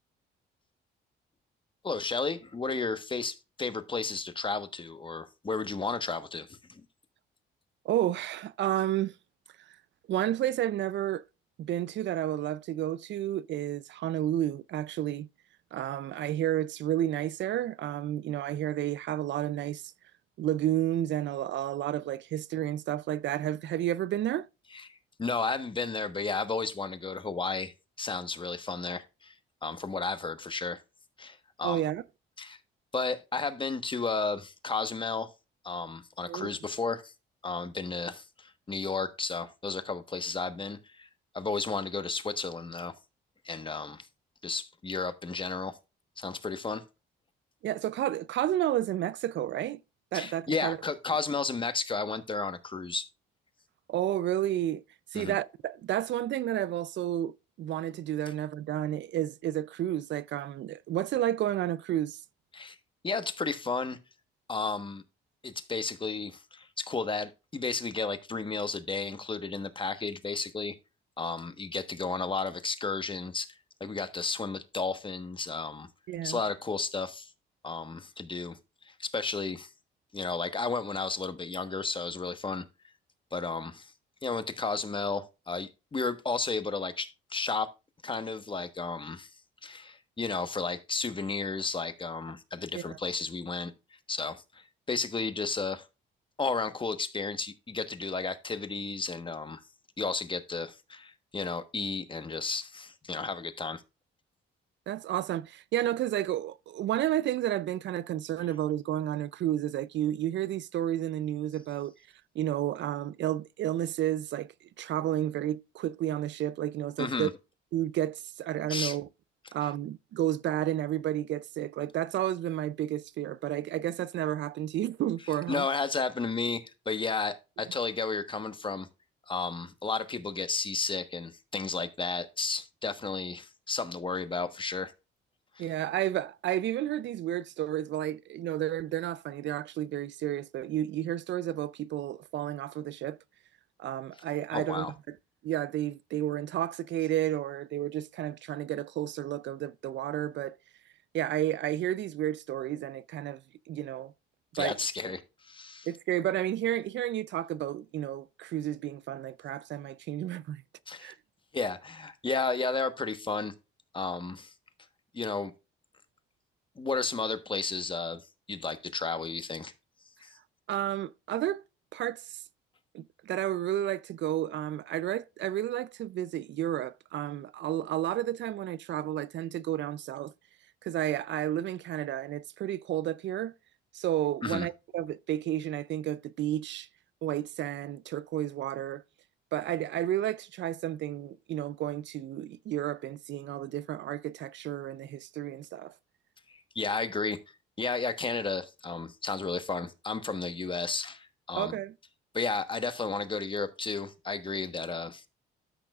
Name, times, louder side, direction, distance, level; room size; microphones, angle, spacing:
voice 1, 1.8-6.8 24.7-29.3 29.6-30.8 31.2-31.8 32.4-32.6 32.9-35.3 35.6-37.1 37.4-41.1 41.3-42.9 43.4-44.1 44.4-45.8 46.2-46.8 50.1-53.1 55.1-55.3 62.5-62.8 63.0-64.0 64.5-65.0 65.4-70.7 71.2-73.5 73.8-75.9 76.2-77.3 77.6-78.6 78.9-79.7 80.1-82.6 83.3-83.9 84.2-87.7 88.0-89.3 89.6-93.7 94.1-95.8 96.4-99.6 100.0-103.8 117.0-117.3 118.7-119.0 119.6-119.7 125.5-128.9 129.3-134.9 135.6-135.7 144.5-144.9 154.5-155.9 160.9-161.1 161.5-163.5 163.9-164.5 165.1-165.5 166.8-168.2 168.5-169.7 170.2-170.3 184.4-184.7 196.5-197.4 197.8-201.7 202.3-205.3, left 4 dB, 25° left, 1.1 m, -33 dB
voice 2, 7.8-9.1 9.7-9.8 10.1-11.2 11.6-15.3 15.7-19.9 20.4-24.5 31.6-32.0 36.3-36.5 47.6-49.8 50.1-50.8 53.9-54.8 55.1-62.2 76.1-76.4 92.7-93.0 104.9-111.9 112.4-117.3 117.7-119.1 119.5-125.7 135.6-143.2 143.8-145.2 145.4-150.6 151.1-153.4 153.7-154.1 154.6-154.8 155.9-160.6 161.0-161.1 170.7-171.6 171.9-172.4 172.9-180.3 180.8-183.5 183.9-186.9 187.2-189.0 189.5-195.9 201.6-201.9, right 12 dB, 65° right, 0.5 m, -31 dB
13.5 x 5.9 x 2.3 m
cardioid pair, 90°, 20 cm